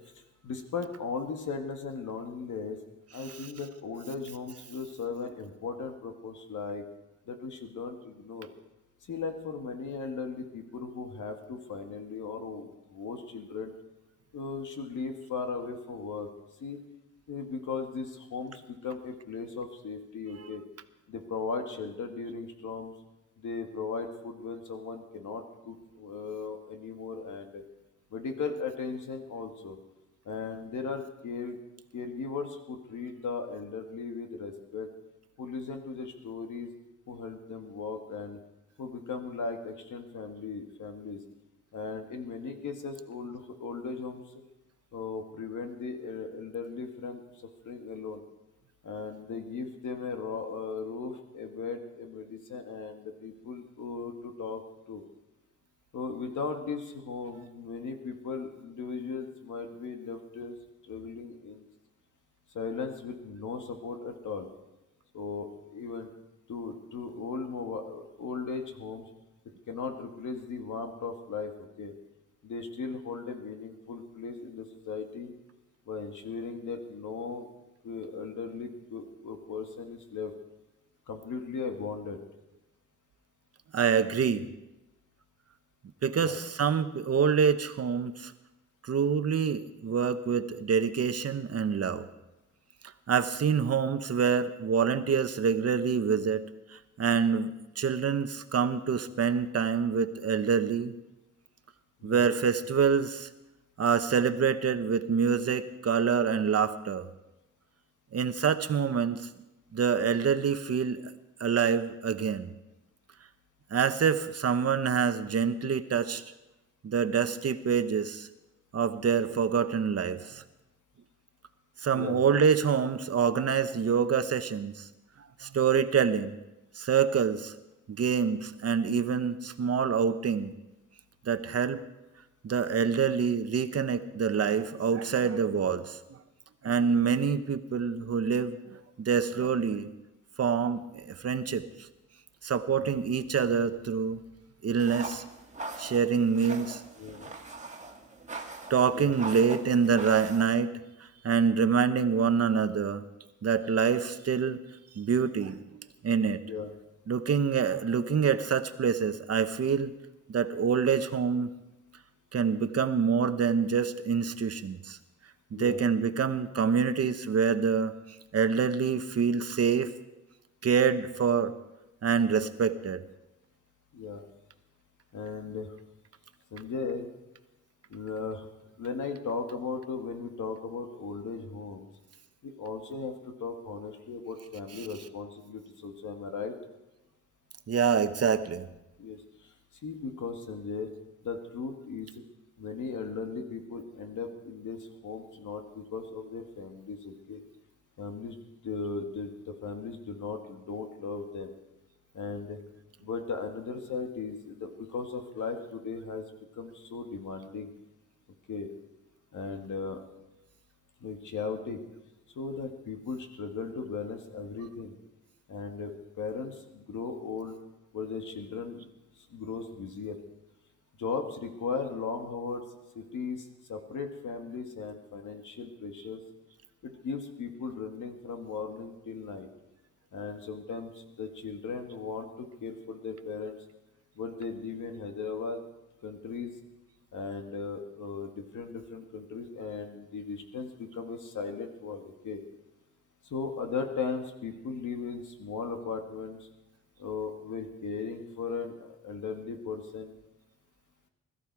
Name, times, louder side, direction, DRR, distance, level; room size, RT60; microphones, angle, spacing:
voice 1, 0.4-2.8 3.1-6.8 7.3-8.5 9.1-13.7 14.3-16.3 16.6-16.8 17.3-20.6 21.1-22.9 23.4-27.6 28.1-29.8 30.3-31.6 31.9-34.9 35.4-36.7 37.1-38.4 38.8-41.2 41.7-44.2 44.9-47.2 47.6-48.2 48.8-54.6 54.9-55.0 55.9-60.6 60.8-61.6 62.5-64.5 65.1-66.1 66.5-69.1 69.7-71.9 72.4-75.3 75.9-77.5 77.8-80.3 81.1-82.2 86.2-86.4 102.0-102.3 121.9-122.2 137.1-137.3 142.8-143.0 147.0-147.3 148.9-149.1 156.5-156.7 165.5-165.8 173.9-174.3 175.1-175.8 176.5-177.1 177.9-178.5 178.8-181.9 182.4-186.5 189.0-189.5 189.8-190.9 191.2-192.2 192.6-197.4 198.0-198.4 198.6-201.5 202.1-202.6 203.0-206.3 206.5-207.7 208.5-208.7 209.3-210.0 211.0-211.8 212.4-215.0 215.5-217.6 217.9-218.9 219.3-220.2 221.0-222.7 223.0-226.2 226.8-229.5 230.1-233.6 234.2-235.6 236.0-236.5 237.1-242.4 243.2-246.5 247.0-250.2, left 5 dB, 75° left, 5 dB, 2.0 m, -37 dB
voice 2, 83.7-84.5 86.0-88.3 88.8-92.1 93.1-100.9 102.0-103.3 103.8-107.1 108.1-109.3 109.7-111.0 111.4-112.5 113.7-116.2 116.8-118.3 118.7-120.4 121.8-124.9 125.4-126.4 126.8-127.5 127.9-130.5 131.2-131.8 132.4-136.2 136.6-138.6 139.0-139.9 140.4-141.6 142.4-144.2 144.6-145.2 145.8-146.8 148.7-150.7 151.2-153.0 153.4-154.6 155.0-156.4 157.1-159.9 160.3-161.5 162.3-165.0 165.6-167.9 168.3-169.9 170.6-171.5 172.0-173.0 187.7-188.7, right 6 dB, 55° right, 11 dB, 0.9 m, -26 dB
sound 1, 144.8-150.4, right 2 dB, 25° right, 1.7 m, -41 dB
20.5 x 14.0 x 4.8 m, 0.98 s
cardioid pair, 105°, 30 cm